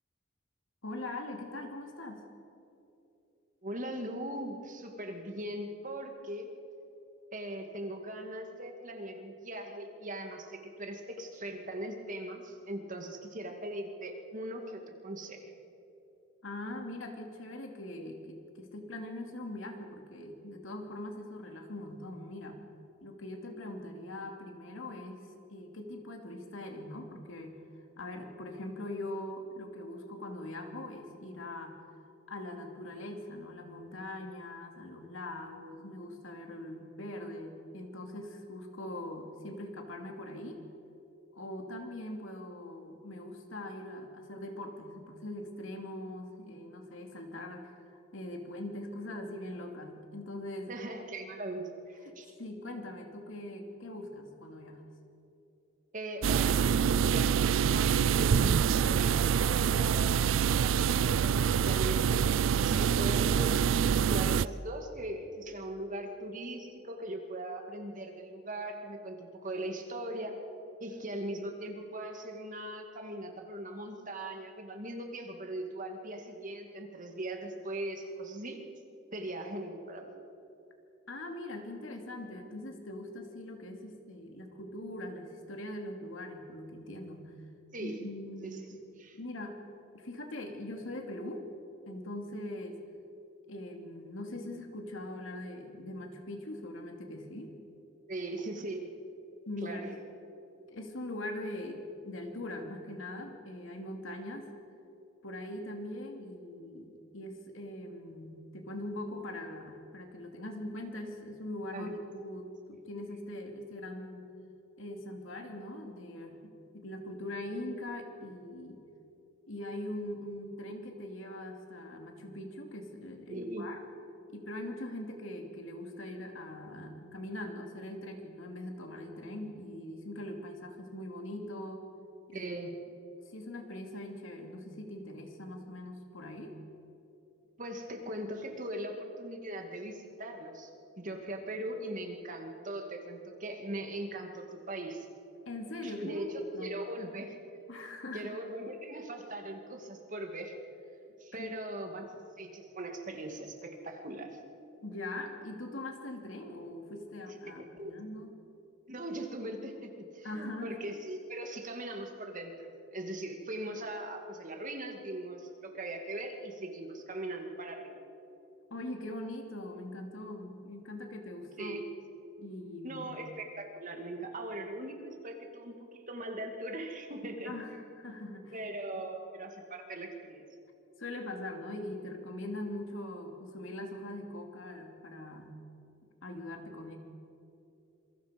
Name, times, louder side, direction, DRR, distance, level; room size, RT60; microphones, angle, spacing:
voice 1, 0.8-2.2 16.4-22.6 23.0-25.2 25.5-27.6 28.0-31.8 32.3-40.6 41.3-50.7 52.1-54.8 81.1-87.3 87.8-88.8 89.1-89.6 89.9-91.5 91.9-92.8 93.5-97.5 99.5-99.8 100.7-104.5 105.2-114.3 114.8-118.8 119.5-123.8 124.3-131.8 132.3-132.5 133.3-136.6 145.5-146.7 147.7-148.3 151.4-151.5 154.8-158.3 160.2-160.8 168.7-171.8 172.4-173.1 177.4-178.6 178.9-179.0 181.0-185.6 186.2-187.0, left 1 dB, 80° left, 3 dB, 2.8 m, -42 dB
voice 2, 3.6-6.5 7.3-15.5 50.7-52.3 55.9-60.2 60.6-62.2 62.6-70.4 70.8-78.6 79.1-80.1 87.7-88.0 88.4-88.6 89.0-89.2 98.1-98.9 99.6-99.9 111.7-111.9 123.3-123.7 132.3-132.8 137.6-140.7 141.0-145.1 145.8-147.3 148.1-150.5 151.2-152.1 152.4-154.4 157.8-158.0 158.9-168.0 171.6-171.9 172.8-177.5 178.5-180.5, right 1 dB, 40° right, 4 dB, 2.3 m, -40 dB
sound 1, 56.2-64.4, right 7 dB, 75° right, 0.4 m, -26 dB
26.5 x 23.5 x 5.3 m, 2.9 s
head